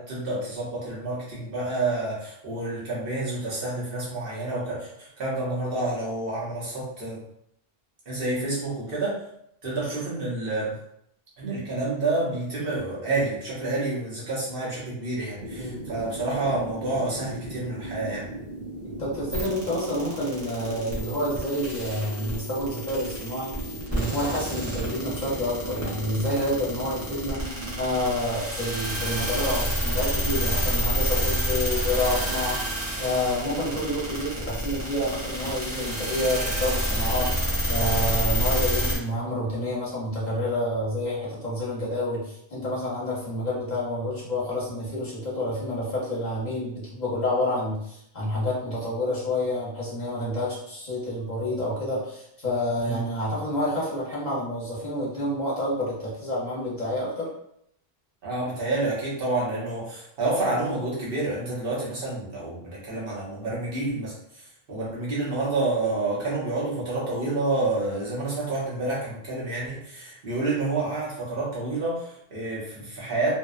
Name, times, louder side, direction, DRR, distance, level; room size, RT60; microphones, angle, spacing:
voice 1, 0.0-7.2 8.1-9.2 9.6-10.8 11.4-18.3 52.8-53.0 58.2-73.4, right 2 dB, 65° right, -6 dB, 1.1 m, -29 dB
sound 1, 15.4-27.9, right 1 dB, 85° right, 1.3 m, -38 dB
voice 2, 19.0-57.3, left 1 dB, 45° left, -6 dB, 0.9 m, -29 dB
sound 2, 19.3-39.0, equal, 20° right, 0.7 m, -29 dB
2.7 x 2.1 x 2.3 m, 0.73 s
omnidirectional pair, 1.0 m